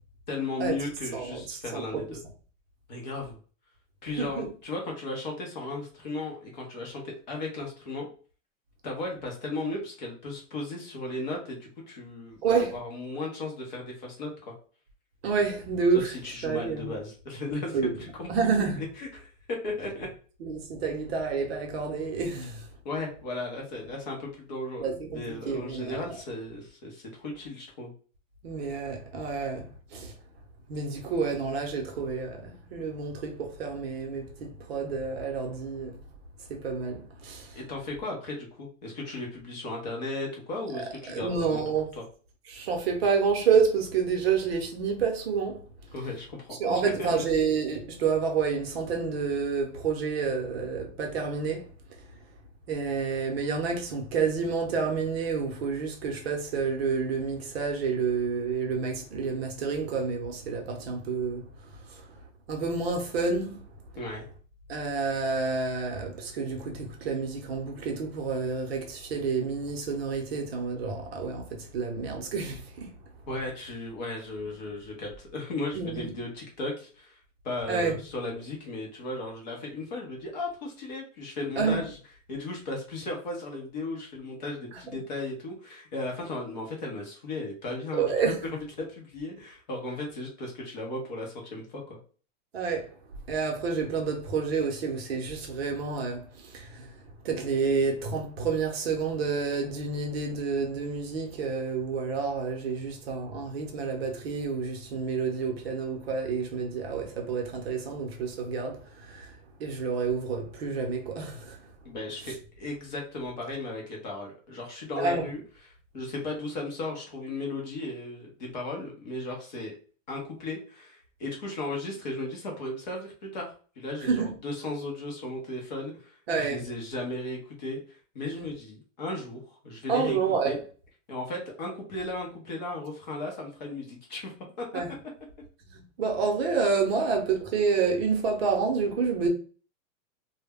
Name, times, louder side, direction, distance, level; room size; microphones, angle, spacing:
voice 1, 0.3-2.1 2.9-3.4 4.0-8.1 8.8-14.3 16.0-18.3 18.8-19.3 19.6-20.1 22.8-27.9 37.6-41.6 42.0-42.1 45.9-47.1 64.0-64.2 73.3-77.2 77.4-82.0 82.3-88.1 88.8-92.0 111.8-115.4 115.9-119.7 120.1-130.2 130.4-130.6 131.1-134.6, left 2 dB, 35° left, 0.6 m, -36 dB
voice 2, 1.1-2.0 4.2-4.5 12.4-12.7 15.2-16.2 16.4-16.9 17.7-18.0 18.3-18.8 20.4-22.7 24.8-26.2 28.4-30.1 30.7-36.0 36.5-37.6 41.1-41.9 42.5-45.6 46.6-51.6 52.7-62.1 62.5-63.6 64.7-72.9 75.7-76.1 77.7-77.9 81.6-81.8 84.7-84.8 88.0-88.4 92.5-92.9 93.3-111.6 115.0-115.3 124.0-124.3 126.3-126.6 128.4-128.5 129.9-130.6 134.7-134.9 135.7-139.3, right 5 dB, 50° right, 0.7 m, -29 dB
2.2 x 2.0 x 3.4 m
supercardioid pair, 170°, 39 cm